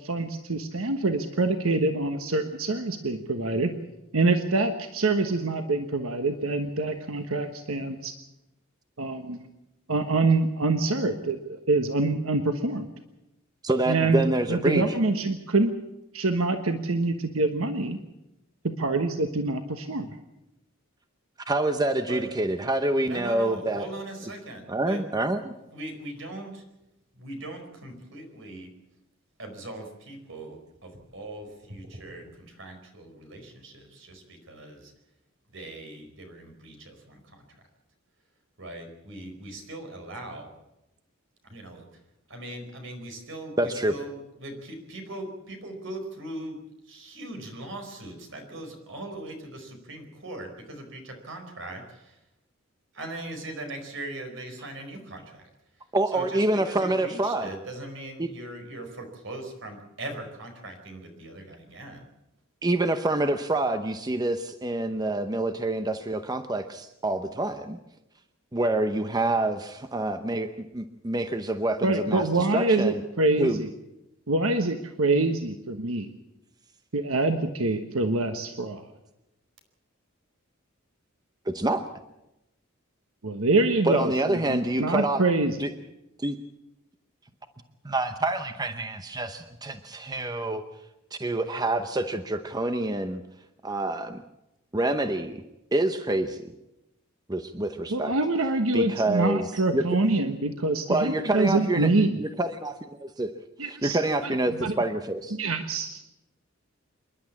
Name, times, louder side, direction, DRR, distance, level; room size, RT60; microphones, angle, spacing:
voice 1, 0.0-3.7 4.1-8.1 9.0-9.4 9.9-12.9 13.9-14.2 14.5-15.7 16.1-18.0 18.8-20.1 71.8-73.7 74.3-76.1 76.9-78.8 83.2-85.6 97.9-102.2 103.6-104.3 104.6-104.7 105.3-106.0, right 2 dB, 90° right, 7 dB, 1.3 m, -25 dB
voice 2, 13.6-15.0 21.5-23.8 24.7-25.5 43.6-43.9 55.9-57.5 58.2-58.3 62.6-67.8 68.5-73.0 73.4-73.6 81.5-81.8 83.8-85.2 85.6-85.7 86.2-86.4 87.8-90.6 91.2-93.2 93.6-94.2 94.7-95.4 95.7-96.5 97.3-98.1 98.7-99.5 99.7-99.8 100.9-101.9 102.2-103.3 103.7-105.4, right 2 dB, 20° right, 8 dB, 0.8 m, -27 dB
voice 3, 23.0-25.1 25.7-26.6 27.1-28.7 29.4-34.9 35.5-37.4 38.6-40.5 41.4-41.9 42.3-46.6 46.9-52.2 52.9-55.5 56.1-62.0, right 1 dB, 65° right, 4 dB, 4.7 m, -40 dB
27.5 x 11.5 x 8.5 m, 0.91 s
head